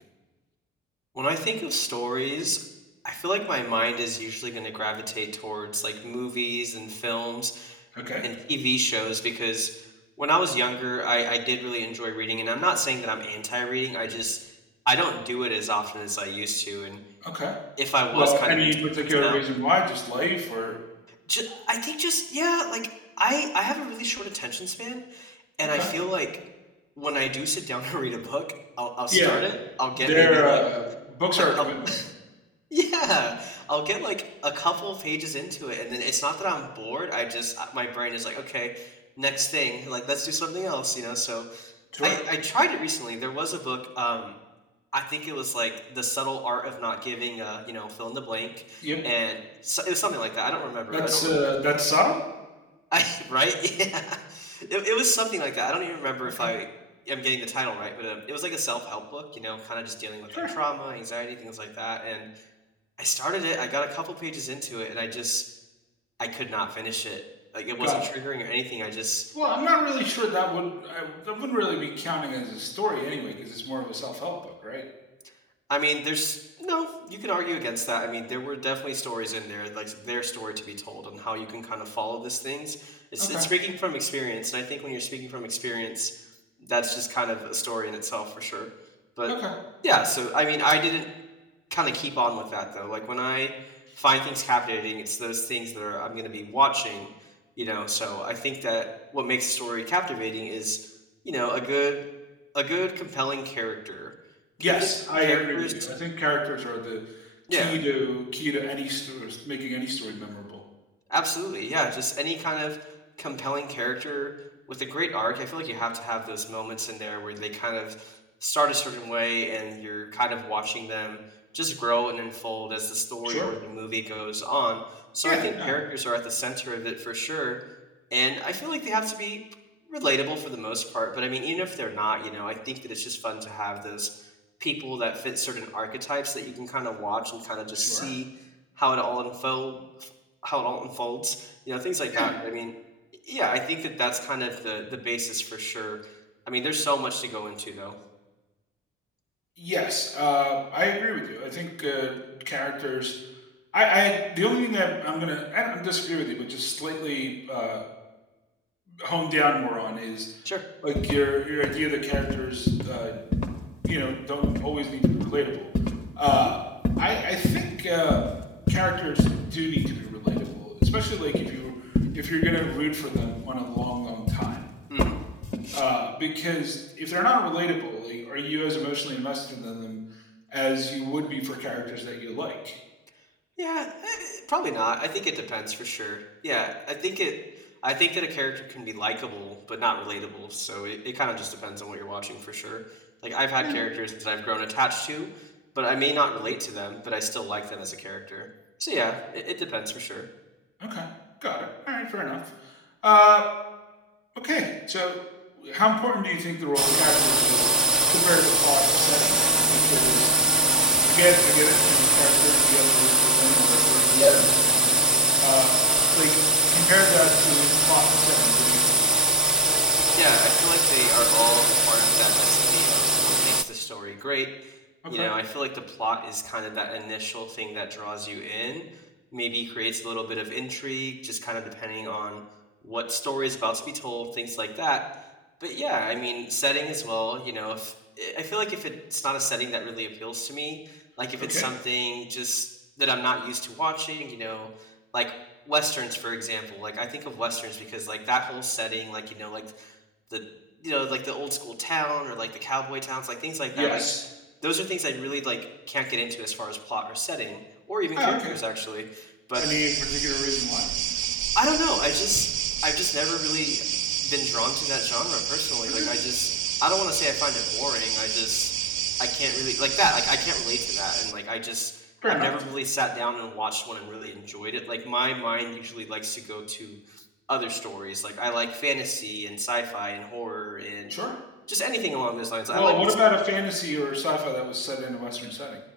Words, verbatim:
When I think of stories, I feel like my mind is usually gonna gravitate towards, like, movies and films Okay. and T V shows because when I was younger, I I did really enjoy reading, and I'm not saying that I'm anti-reading, I just I don't do it as often as I used to, and Okay. if I was Well, kind of any into it particular now reason why? Just life or Ju I think just yeah, like, I I have a really short attention span, and I Okay. feel like when I do sit down to read a book, I'll I'll Yeah. start it, I'll get maybe, They're, like, uh books a are a coup commitment. Yeah, I'll get, like, a couple pages into it, and then it's not that I'm bored, I just uh, my brain is like, "Okay, next thing, like, let's do something else," you know, so I Sure. I tried it recently, there was a book, um, I think it was, like, The Subtle Art of Not Giving, uh, you know, fill in the blank, Yep. and so it was something like that, I don't remember, I That's, don't remember uh that's subtle? I right? Yeah. It it was something like that. I don't even remember if Okay. I am getting the title right, but, um, it was like a self-help book, you know, kinda just dealing with, like, Sure. trauma, anxiety, things like that, and I started it, I got a couple pages into it, and I just I could not finish it. Like, it wasn't Gotcha. triggering or anything, I just Well, I'm not really sure that would I that wouldn't really be counting as a story anyway, 'cause it's more of a self-help book, right? I mean, there's no, you can argue against that. I mean, there were definitely stories in there, like, their story to be told on how you can kind of follow these things. It's it's Okay. speaking from experience, and I think when you're speaking from experience, that's just kind of a story in itself for sure. But, Okay. yeah, so, I mean, I didn't kinda keep on with that, though. Like, when I find things captivating, it's those things that are I'm gonna be watching, you know, so I think that what makes a story captivating is, you know, a good a good compelling character. Even Yes, I agree with you. I characters think characters are the Yeah. key to key to any stors making any story memorable. Absolutely, yeah, just any kind of compelling character with a great arc, I feel like you have to have those moments in there where they kind of start a certain way, and you're kind of watching them just grow and unfold as the story or the Sure. movie goes on. So I Yeah, think no. characters are at the center of it for sure, and I feel like they have to be relatable for the most part, but I mean, even if they're not, you know, I think that it's just fun to have those people that fit certain archetypes that you can kinda watch and kinda just Sure. see how it all unfold how it all unfolds, you know, things like that. Yeah. I mean, yeah, I think that that's kind of the the basis for sure. I mean, there's so much to go into, though. Yes, uh, I agree with you. I think, uh, characters I I the only thing that I'm gonna I don't disagree with you, but just slightly, uh, hone down more on is, Sure. like, your your idea that characters, uh, you know, don't always need to be relatable. Uh, I I think, uh, characters do need to be relatable, especially, like, if you if you're gonna root for them on a long, long time. Mhm. Uh, because if they're not relatable, like, are you as emotionally invested in them as you would be for characters that you like? Yeah, eh, probably not. I think it depends for sure. Yeah, I think it I think that a character can be likable, but not relatable, so it it kinda just depends on what you're watching for sure. Like, I've had Yeah. characters that I've grown attached to, but I may not relate to them, but I still like them as a character. So, yeah, it it depends for sure. Okay, got it. Alright, fair enough. Uh, okay, so how important do you think the role of characters is compared to plot or setting? Because, again, I get it, you know, characters, you have to root for them or or whoever. Yeah. Uh, like, compare that to plot and setting, what do you think? Yeah, I feel like they are all part of that recipe of what makes the story great. You know, I Okay. feel like the plot is kind of that initial thing that draws you in, maybe creates a little bit of intrigue, just kind of depending on what story is about to be told, things like that. But yeah, I mean, setting as well, you know, if I feel like if it's not a setting that really appeals to me, like if it's Okay. something just that I'm not used to watching, you know, like westerns, for example. Like I think of westerns because like that whole setting, like, you know, like the you know, like the old school town or like the cowboy towns, like things like that. Like Yes. those are things I really like can't get into as far as plot or setting or even Oh, okay. characters actually. But Any particular reason why? I don't know. I just I've just never really been drawn to that genre personally. Like I Okay. just I don't want to say I find it boring. I just I can't really like that. Like I can't relate to that. And like I just Fair I've never enough. really sat down and watched one and really enjoyed it. Like my mind usually likes to go to other stories. Like I like fantasy and sci-fi and horror and Sure. just anything along those lines. I Well, like what about a fantasy or sci-fi that was set in a Western setting?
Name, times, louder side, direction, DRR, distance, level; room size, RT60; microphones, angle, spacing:
voice 1, 1.1-2.6 3.0-7.8 8.2-9.9 10.2-14.5 14.8-17.0 17.8-18.7 19.2-19.4 21.3-22.8 23.2-26.3 27.0-28.4 28.8-30.6 31.5-32.1 32.7-34.2 34.4-41.7 42.0-44.3 44.9-49.4 49.6-51.3 52.9-56.7 57.1-62.4 63.0-65.4 66.2-67.2 67.5-69.2 75.7-86.1 86.7-88.7 89.2-89.3 89.8-91.0 91.7-97.1 97.6-100.8 101.2-102.0 102.5-104.1 105.2-105.9 107.5-107.8 111.1-112.8 113.2-114.3 114.7-121.2 121.5-127.6 128.1-129.4 129.9-134.3 134.6-138.2 138.8-140.1 140.4-142.7 143.3-146.1 146.5-147.9 160.4-160.6 174.9-175.2 183.6-195.5 195.7-198.5 198.8-200.2 214.1-214.4 220.1-224.8 225.1-229.0 229.3-232.4 232.8-235.0 235.6-242.7 243.0-245.3 245.7-249.9 250.3-250.4 250.8-254.0 254.6-255.6 255.9-257.6 257.9-259.6 261.1-261.2 261.5-262.5 262.8-263.8 264.2-266.5 266.8-268.7 269.2-281.1 281.7-282.9, right 1 dB, 20° left, 2 dB, 3.2 m, -29 dB
voice 2, 17.2-17.5 18.1-20.8 25.8-25.9 29.1-29.5 30.1-31.9 41.9-42.1 48.8-49.0 50.9-52.2 56.4-56.5 60.3-60.5 67.8-68.0 69.3-74.8 83.2-83.4 89.3-89.5 104.6-107.2 107.5-110.6 123.2-123.5 125.2-125.7 137.8-138.1 142.1-142.3 149.6-152.2 152.5-153.1 153.7-157.9 159.0-160.3 160.8-163.2 163.9-165.7 166.2-166.6 167.0-168.2 168.7-174.6 175.7-180.0 180.5-182.8 193.6-193.8 200.8-201.1 201.4-203.4 204.4-205.2 205.6-210.3 211.1-214.3 214.8-215.0 215.4-215.7 216.1-216.3 216.7-219.0 225.1-225.3 241.5-241.7 253.7-254.2 258.2-258.5 259.5-260.9 265.9-266.1 272.2-272.5 281.1-281.4 282.7-285.8, left 1 dB, 90° left, 0 dB, 4.3 m, -26 dB
sound 1, 161.0-161.3 161.6-161.9 162.1-162.4 162.7-163.0 163.3-163.5 163.8-164.1 164.4-164.7 165.0-165.4 165.7-166.0 166.3-166.4 166.8-167.1 167.4-167.8 168.1-168.3 168.7-169.4 169.8-169.9 170.3-170.5 170.8-171.7 172.0-172.7 173.2-173.4 173.8-174.6 175.0-175.2 175.4-175.8, left 2 dB, 40° left, 1.6 m, -25 dB
sound 2, 206.7-223.6, right 1 dB, 5° right, 0.5 m, -20 dB
sound 3, 259.5-271.3, right 13 dB, 80° right, 0.6 m, -28 dB
21.5 x 12.0 x 2.2 m, 1.1 s
cardioid pair, 90°, 20 cm